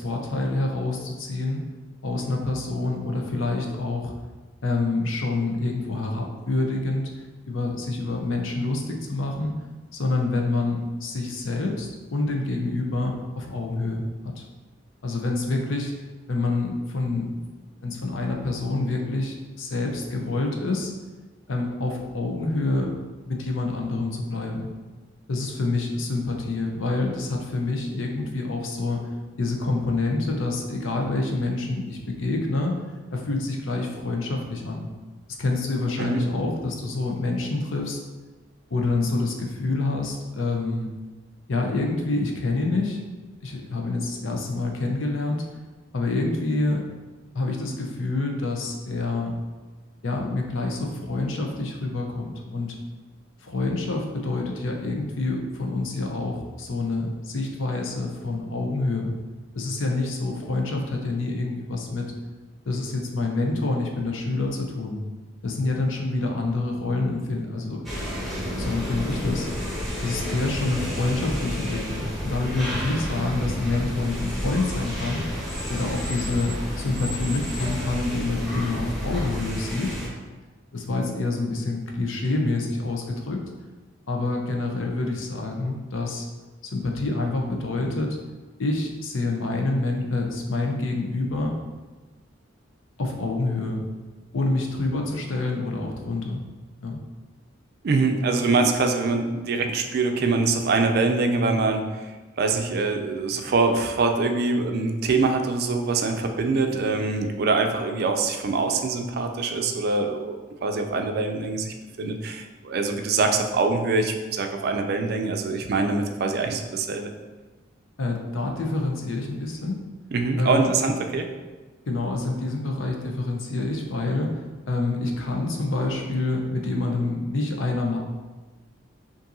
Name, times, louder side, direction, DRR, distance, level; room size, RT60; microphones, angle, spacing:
voice 1, 0.0-1.6 2.0-4.1 4.6-7.1 7.4-9.5 9.9-14.4 15.0-15.9 16.3-17.3 17.8-20.9 21.5-23.0 23.2-24.7 25.3-29.1 29.4-32.7 33.1-34.9 35.4-38.0 38.7-40.9 41.5-43.0 43.4-45.5 45.9-46.8 47.3-49.3 50.0-52.7 53.4-59.1 59.5-62.1 62.7-65.0 65.4-67.9 68.6-69.5 70.0-75.3 75.7-80.0 80.7-83.4 84.1-86.3 86.6-88.2 88.6-91.6 93.0-93.8 94.3-96.4 96.8-97.0 118.0-119.8 120.4-120.7 121.9-124.4 124.7-128.0, left 2 dB, 85° left, 2 dB, 0.6 m, -27 dB
Baustelle Propellerflugzeug Glocke entfernt, 67.9-80.1, equal, ahead, 1.0 m, -31 dB
voice 2, 97.8-102.1 102.4-117.1 120.1-121.3, right 3 dB, 55° right, 5 dB, 0.4 m, -24 dB
5.4 x 2.6 x 2.6 m, 1.3 s
head